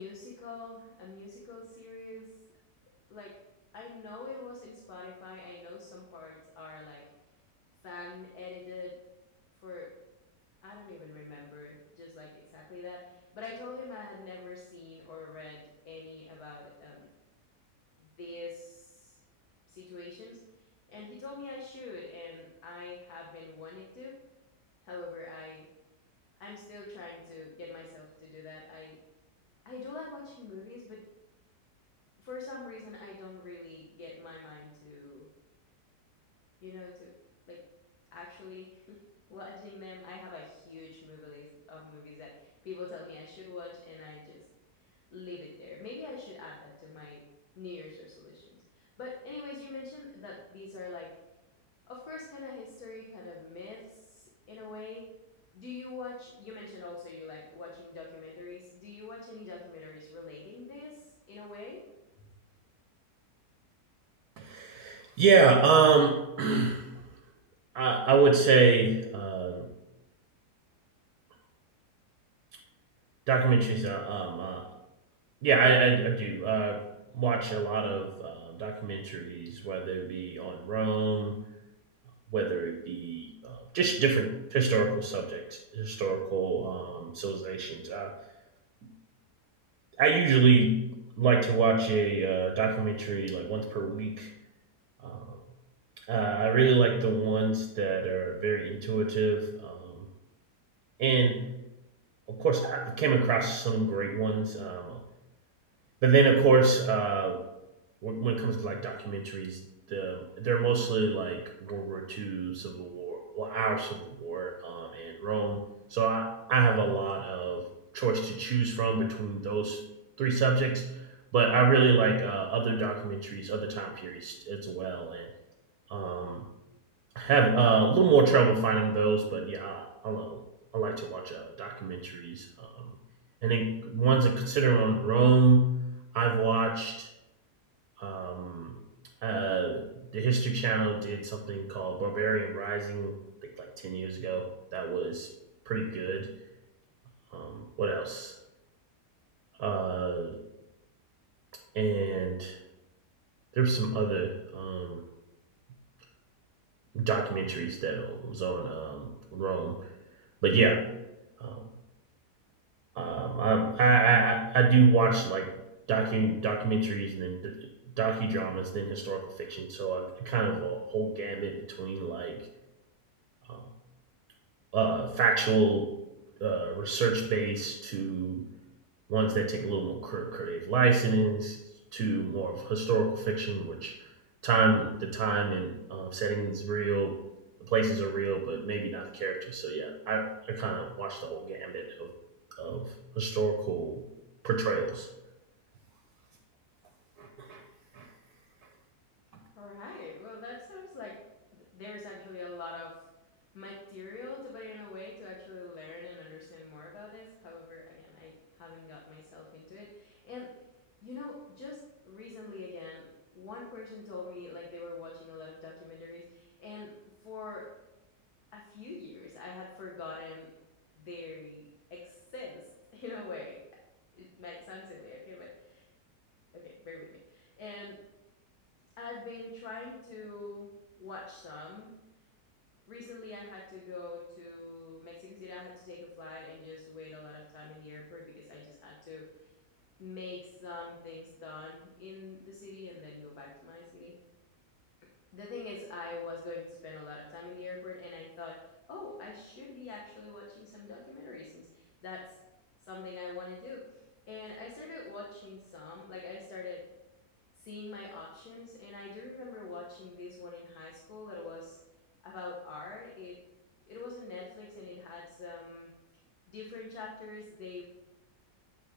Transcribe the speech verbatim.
musical, a musical series. Like I know it was in Spotify. I know some parts are like fan edited for I don't even remember just like exactly that. But I told him I had never seen or read any about um, these situations, and he told me I should, and I have been wanting to. However, I I'm still trying to get myself to do that. I I do like watching movies, but for some reason I don't really get my mind to you know to like actually watching them. I have a huge movie list of movies that people tell me I should watch, and I just leave it there. Maybe I should add that to my New Year's resolutions. But anyways, you mentioned that these are like, of course, kind of history, kind of myths in a way. Do you watch? You mentioned also you like watching documentaries. Do you watch any documentaries relating this in a way? Yeah, um, I, I would say uh, documentaries are, um, uh, yeah, I, I, I do uh, watch a lot of uh, documentaries, whether it be on Rome, whether it be uh, just different historical subjects, historical um, civilizations. Uh, I usually like to watch a uh, documentary like once per week. Um, uh, I really like the ones that are very intuitive. Um, and of course, I came across some great ones. Um, but then, of course, uh, when, when it comes to like documentaries, the they're mostly like World War Two, Civil War, well, our Civil War, um, and Rome. So I, I have a lot of choice to choose from between those three subjects. But I really like uh, other documentaries, other time periods as well, and um, have uh, a little more trouble finding those. But yeah, I, I, love, I like to watch uh, documentaries. Um, and then ones that consider on Rome, I've watched. Um, uh, the History Channel did something called Barbarian Rising, I think like ten years ago. That was pretty good. Um, what else? Uh, and there's some other um, documentaries that was on um, Rome. But yeah, um, um, I, I, I I do watch like docu documentaries and then docudramas, then historical fiction. So I kind of a whole gambit between like um, uh, factual, uh, research based to ones that take a little more cre- creative license to more of historical fiction, which time the time and um, setting is real, the places are real, but maybe not the characters. So yeah, I, I kind of watched the whole gambit of of historical portrayals. All right. Well, that sounds like there's actually a lot of material to put in a way to actually learn and understand more about this. However, again, I haven't got myself into it. And, you know, just recently again, one person told me like they were watching a lot of documentaries, and for a few years I had forgotten they exist in a way. It might sound silly, okay, but okay, bear with me. And I've been trying to watch some. Recently, I had to go to Mexico City. I had to take a flight and just wait a lot of time in the airport because I just had to make some things done in the city and then go back to my city. The thing is, I was going to spend a lot of time in the airport, and I thought, oh, I should be actually watching some documentaries since that's something I want to do. And I started watching some, like, I started seeing my options, and I do remember watching this one in high school that was about art. It it was on Netflix, and it had some different chapters. They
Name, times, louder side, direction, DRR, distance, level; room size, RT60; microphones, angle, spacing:
voice 1, 0.0-2.3 3.1-3.4 3.7-7.0 7.8-9.0 9.5-9.9 10.6-17.1 18.0-19.2 19.7-24.2 24.8-25.7 26.4-29.0 29.6-31.0 32.2-35.3 36.6-37.1 37.5-37.6 38.1-39.0 39.3-44.4 44.8-47.2 47.6-51.2 51.9-55.1 55.5-61.9 199.6-201.2 201.5-203.1 203.5-210.6 211.0-216.9 217.2-217.7 218.5-220.5 221.0-223.6 224.2-225.9 226.5-228.0 229.0-230.7 231.0-231.9 232.9-239.5 240.0-244.1 245.3-252.4 252.8-256.8 257.6-261.8 262.2-263.4 263.9-265.9 266.5-267.8, left 3 dB, 65° left, -2 dB, 1.5 m, -45 dB
voice 2, 64.4-67.0 67.7-69.7 73.3-74.7 75.4-76.8 77.1-81.4 82.3-88.1 90.0-90.8 91.2-94.3 95.0-95.4 96.1-100.1 101.0-101.5 102.3-105.0 106.0-107.4 108.0-109.6 109.9-115.6 115.9-117.6 117.9-119.8 120.2-121.1 121.3-125.3 125.9-126.5 127.2-130.4 130.7-132.9 133.4-135.7 136.1-137.1 138.0-138.8 139.2-143.1 143.4-145.3 145.7-146.3 147.3-148.4 149.6-150.4 151.7-152.6 153.5-155.0 156.9-159.9 160.4-160.9 161.4-161.6 163.0-165.5 165.9-167.7 168.0-172.5 173.5-173.6 174.7-175.9 176.4-178.5 179.1-181.6 181.9-184.1 184.4-187.2 187.6-192.1 192.6-194.0 194.4-195.1 197.2-197.6 197.9-198.1, right 4 dB, 70° right, 4 dB, 1.3 m, -27 dB
9.0 x 3.6 x 4.9 m, 0.95 s
omnidirectional pair, 1.8 m